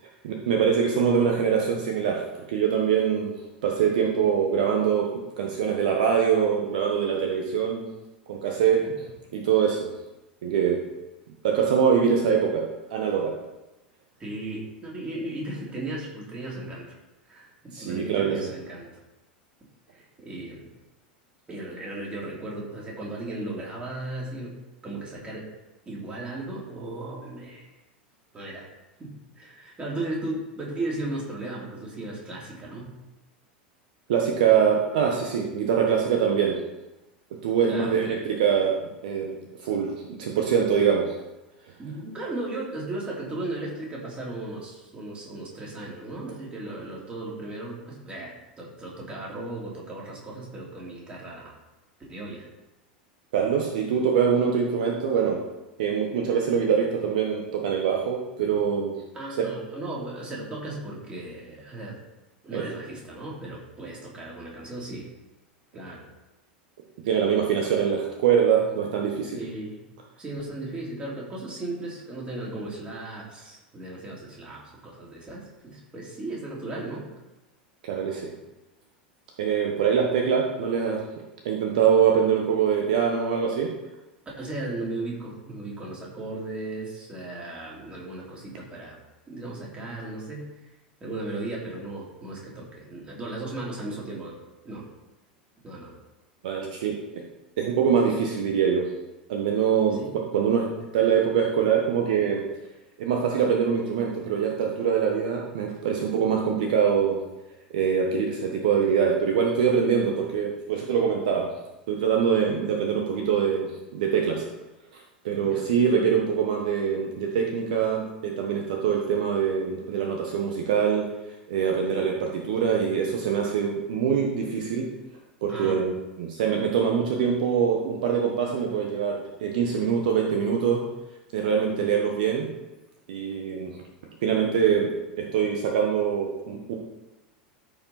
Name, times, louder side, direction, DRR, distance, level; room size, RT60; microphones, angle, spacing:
voice 1, 0.2-2.2 2.5-3.3 3.6-5.1 5.4-7.8 8.3-8.8 9.3-9.9 10.4-10.8 11.4-12.6 12.9-13.3 17.7-18.4 34.1-36.6 37.4-38.8 39.0-39.3 39.6-39.9 40.2-41.2 53.3-55.4 55.8-58.9 62.5-62.6 67.0-69.4 77.8-78.3 79.4-81.0 81.4-83.7 96.4-96.9 97.6-98.9 99.3-100.7 100.9-102.4 103.0-107.2 107.7-111.4 111.9-114.4 115.2-121.1 121.5-124.9 125.4-130.8 131.3-132.5 133.1-133.7 134.2-134.9 135.2-136.8, right 7 dB, 55° right, 1 dB, 1.3 m, -24 dB
voice 2, 14.2-17.0 17.3-19.0 19.9-20.7 21.5-25.5 25.9-27.7 28.3-28.7 29.0-32.9 37.7-38.2 41.8-51.5 52.1-52.5 59.1-62.0 62.4-65.1 65.7-66.1 69.3-69.9 70.2-77.1 84.4-89.0 89.3-90.5 91.0-94.4 94.6-94.9 95.6-95.9 99.9-100.1 115.4-115.7 125.5-125.8, right 2 dB, 20° right, -3 dB, 3.3 m, -36 dB
13.5 x 5.1 x 4.3 m, 1.0 s
figure-of-eight pair, 85°, 5 cm